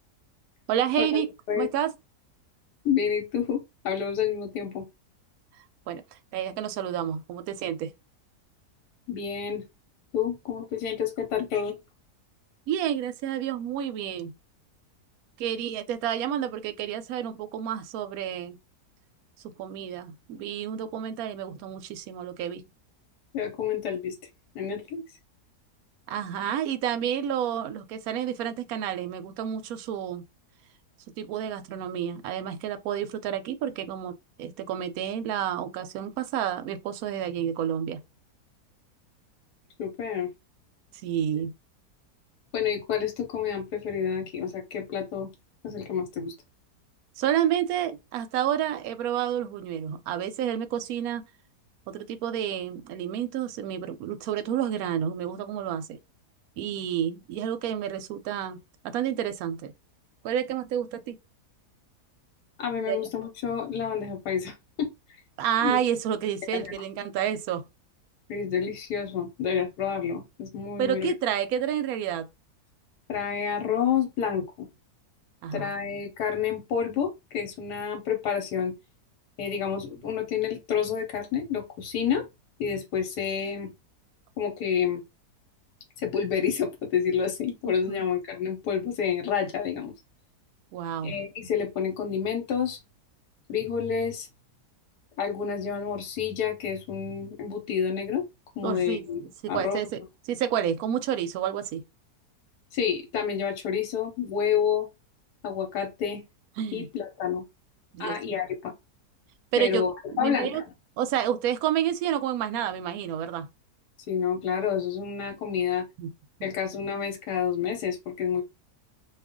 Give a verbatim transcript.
Hola Hola, Heidi, ¿cómo Nicole. estás? Bien, ¿y tú? Hablamos al mismo tiempo. Bueno, la idea es que nos saludamos. ¿Cómo te sientes? Bien. ¿Tú cómo te sientes? ¿Qué tal todo? Bien, gracias a Dios, muy bien. Quería, te estaba llamando porque quería saber un poco más sobre su comida. Vi un documental y me gustó muchísimo lo que vi. ¿Qué documental viste? ¿En Netflix? Ajá, y también lo- los que salen en diferentes canales. Me gusta mucho su, su tipo de gastronomía. Además que la puedo disfrutar aquí porque como eh, te comenté en la ocasión pasada, mi esposo es de allí, de Colombia. Súper. Sí. Bueno, ¿y cuál es tu comida preferida de aquí? O sea, ¿qué plato es el que más te gusta? Solamente hasta ahora he probado los buñuelos. A veces él me cocina otro tipo de alimentos, me pro- sobre todo los granos, me gusta cómo lo hace. Y, y es algo que me resulta bastante interesante. ¿Cuál es el que más te gusta a ti? A mí De me allá. gusta mucho la bandeja paisa. Y Ay, eso es lo que dice él, que le encanta eso. es delicioso. Deberías probarlo. Es muy, Pero muy ¿qué rico. trae? ¿Qué trae en realidad? Trae arroz blanco. Ajá, Trae carne en polvo, que es una preparación. Eh, digamos, uno tiene el trozo de carne, lo cocina y después se como que se pulveriza, por decirlo así, por eso se llama carne en polvo, se raya, digamos. wow. Eh, y se le ponen condimentos, frijoles, algunas llevan morcilla, que es un embutido negro, como Oh, de sí, sí, cuál, sí, arroz. sí, sí sé cuál es, con mucho chorizo o algo así. Sí, también lleva chorizo, huevo, aguacate y plátano. Ah, Dios. y arepa, Pero yo pero arepa me imagino, blanca. o sea, ustedes comen eso y ya no comen más nada, me imagino, ¿verdad? Sí, no, claro, eso es una comida que alcanza una vez cada dos meses, porque es muy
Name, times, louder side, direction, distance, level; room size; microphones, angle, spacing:
voice 1, 0.7-1.3 1.6-1.9 5.9-6.0 6.3-7.9 12.7-14.3 15.4-18.6 19.4-22.6 26.1-30.2 31.2-38.0 41.0-41.5 47.2-51.2 51.9-56.0 56.6-58.6 58.8-59.7 60.2-61.2 62.9-63.1 65.4-67.6 70.8-72.3 75.4-75.7 87.9-88.0 90.7-91.1 98.6-100.0 100.3-101.8 106.6-106.9 107.9-108.2 109.5-109.8 110.1-110.6 111.0-113.5 116.0-116.1, right 10 dB, 70° right, 0.9 m, -29 dB
voice 2, 2.8-4.9 9.1-9.6 10.1-11.7 23.3-24.1 24.5-25.0 39.8-40.3 42.5-45.3 45.6-46.3 62.6-64.9 65.6-65.8 66.5-66.7 68.3-71.1 73.1-74.7 75.5-78.7 79.4-82.3 82.6-83.7 84.4-85.0 86.0-89.9 91.0-92.8 93.5-94.3 95.2-98.2 98.6-99.2 99.5-99.8 102.7-104.9 105.4-106.2 106.7-107.4 108.0-108.7 109.6-110.6 114.1-115.9 116.4-118.4, left 7 dB, 85° left, 1.4 m, -29 dB
2.6 x 2.4 x 3.6 m
omnidirectional pair, 1.7 m